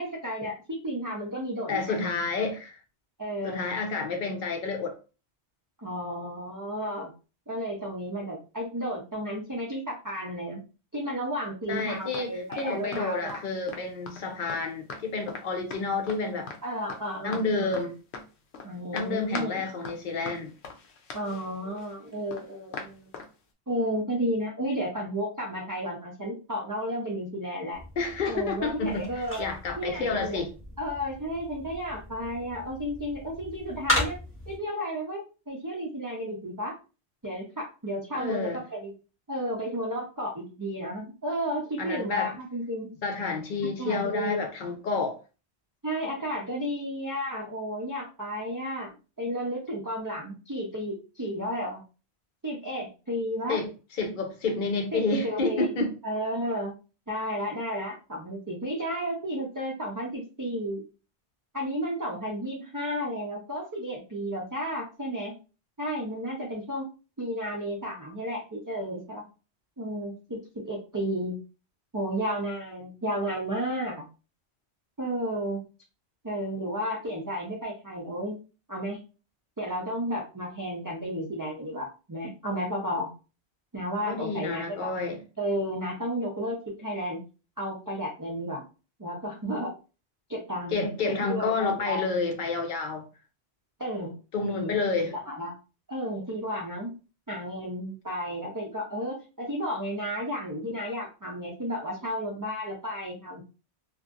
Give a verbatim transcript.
สกายอะที่ควีนทำมันก็มีโดดแต่สุดท้ายเออสุดท้ายอากาศไม่เป็นใจก็เลยอดอ๋อก็เลยตรงนี้มันแบบไอ้โดดตรงนั้นใช่ไหมที่สะพานอะไรนะที่มันระหว่างควีใช่นทาวน์ที่กับไอ้ที่หนูไปโดแอโรพาร์คอะดอะคือเป็นสะพานที่เป็นแบบออริจินอลที่เป็นแบบเออเออเออดั้งเดิมอืดั้งเดิมแห่งแรกขอมงนิวซีแลนด์อ๋อเออเออเออเออก็ดีนะเอ้ยเดี๋ยวก่อนวกกลับมาไทยก่อนอ่ะฉันออกนอกเรื่องเป็นนิวซีแลนด์แหละเออฉันก็อยากกลับไปเนี่ยเที่ยวแล้วสิเออใช่ฉันก็อยากไปอ่ะเอาจริงๆเออจริงๆสุดท้ายเนี่ยไม่เที่ยวไทยแล้วเว้ยไปเที่ยวนิวซีแลนด์กันอีกดีปะเดี๋ยวขับเดี๋ยวเช่าเอรถแล้วก็ไปอเออไปทัวร์รอบเกาะอีกดีนะเออคิดอันถึงแล้วนั้นแบบค่ะจริงสถานที่ๆอากาศดีเที่ยวได้แบบทั้งเกาะใช่อากาศก็ดีอ่ะโอ้ยอยากไปอ่ะเป็นระลึกถึงความหลังกี่ปีกี่เท่าไหร่วะสิบเอ็ดปีวะ สิบสิบกับสิบนิดๆปี สิบสิบกว่าปีเออได้ละได้ละสองพันสิบไม่ได้แล้วสิเราเจอสองพันสิบสี่อันนี้มันสองพันยี่สิบห้าแล้วก็สิบเอ็ดปีแล้วจ้าใช่ไหมใช่มันน่าจะเป็นช่วงมีนาเมษาเนี่ยแหละที่เจอใช่ปะเออสิบสิบเอ็ดปีโหยาวนานยาวนานมากอ่ะเออเออหรือว่าเปลี่ยนใจไม่ไปไทยแล้วเว้ยเอาไหมเดี๋ยวเราต้องแบบมาแพลนกันไปนิวซีแลนด์กันดีกว่าไหมเอาไหมปอปอนะว่าก็ดีสงสัยนะนะจะต้องนะก้อยเออนะต้องยกเลิกทริปไทยแลนด์เอาประหยัดเงินดีกว่าแล้วก็เก็บตังค์เก็บเก็ไปเที่ยวบทั้งก้อนแล้วไปแฟเลยไปยาวๆเออๆตรงดีนู้นไปเลยดีกว่าละเออดีกว่ามั้งหาเงินไปแล้วไปก็เออแล้วที่บอกไงนะอย่างหนึ่งที่น้าอยากทำเนี่ยที่แบบว่าเช่ารถบ้านแล้วไปทำ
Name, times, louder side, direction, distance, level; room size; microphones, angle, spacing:
voice 1, 0.0-2.2 3.2-3.6 5.8-7.1 7.5-10.6 10.9-13.4 16.6-17.9 18.6-19.6 21.1-23.2 23.7-27.8 28.3-29.5 29.8-30.4 30.8-34.2 34.5-36.7 37.2-38.9 39.3-42.9 43.8-44.5 45.8-51.8 52.4-53.6 54.9-55.7 56.0-56.7 57.1-60.8 61.5-65.3 65.8-66.9 67.2-69.2 69.8-71.4 71.9-74.1 75.0-75.6 76.2-78.4 78.7-79.0 79.6-83.1 83.7-84.9 85.4-87.2 87.6-88.7 89.0-89.7 90.3-92.1 93.8-94.2 94.4-94.8 95.1-95.5 95.9-96.9 97.3-103.4, equal, 25° right, 0.5 m, -32 dB
voice 2, 1.7-2.8 3.4-4.9 11.7-16.5 17.2-17.9 18.9-20.5 28.0-30.5 38.1-38.6 41.8-42.3 43.0-45.2 53.5-53.7 54.0-55.9 84.1-85.2 90.7-93.1 94.3-95.1, left 3 dB, 55° left, 0.8 m, -29 dB
sound 1, 11.7-12.3 12.5-12.7 12.9-13.4 13.7-14.6 14.9-15.0 15.3-15.4 15.7-16.2 16.5-16.6 16.9-17.5 17.7-17.9 18.1-18.7 19.0-19.5 19.8-23.3, left 4 dB, 80° left, 0.9 m, -40 dB
sound 2, 27.7-34.6, left 1 dB, 15° left, 0.9 m, -35 dB
2.7 x 2.4 x 2.4 m
omnidirectional pair, 1.1 m